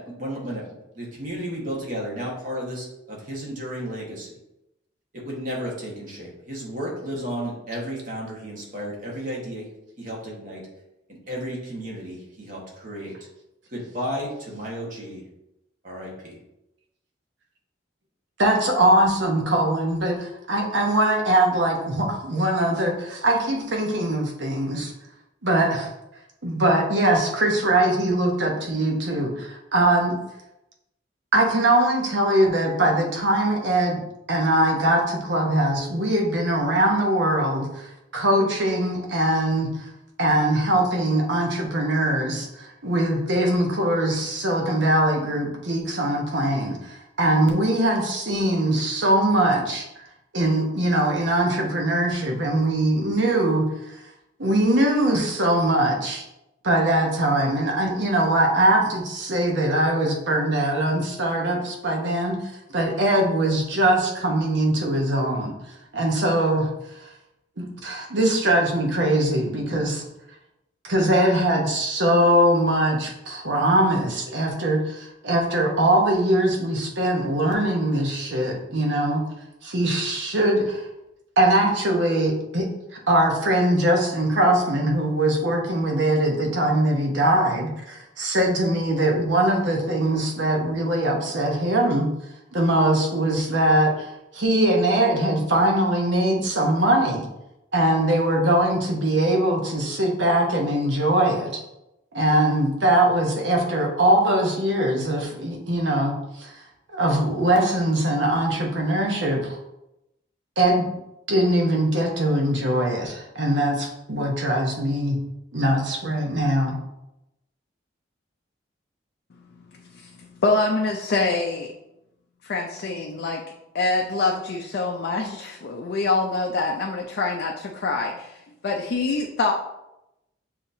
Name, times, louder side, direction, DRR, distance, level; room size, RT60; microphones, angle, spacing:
voice 1, 0.0-4.3 5.1-9.6 10.0-10.6 11.3-13.1 13.7-15.2 15.8-16.4, equal, 45° right, -3 dB, 1.3 m, -33 dB
voice 2, 18.4-24.9 25.4-25.9 26.4-30.1 31.3-34.0 34.3-39.9 40.2-49.9 50.3-53.7 54.4-56.2 56.6-62.4 62.7-65.6 65.9-66.7 67.6-70.0 70.8-79.2 79.6-80.9 81.4-82.7 82.9-92.1 92.5-94.1 94.3-97.2 97.7-101.6 102.1-106.5 106.9-109.6 110.6-110.9 111.3-115.2 115.5-116.8, right 1 dB, 75° right, 1 dB, 1.0 m, -22 dB
voice 3, 119.9-121.7 122.4-123.4 123.7-129.5, left 3 dB, 60° left, 1 dB, 0.4 m, -25 dB
7.0 x 2.8 x 2.7 m, 0.88 s
head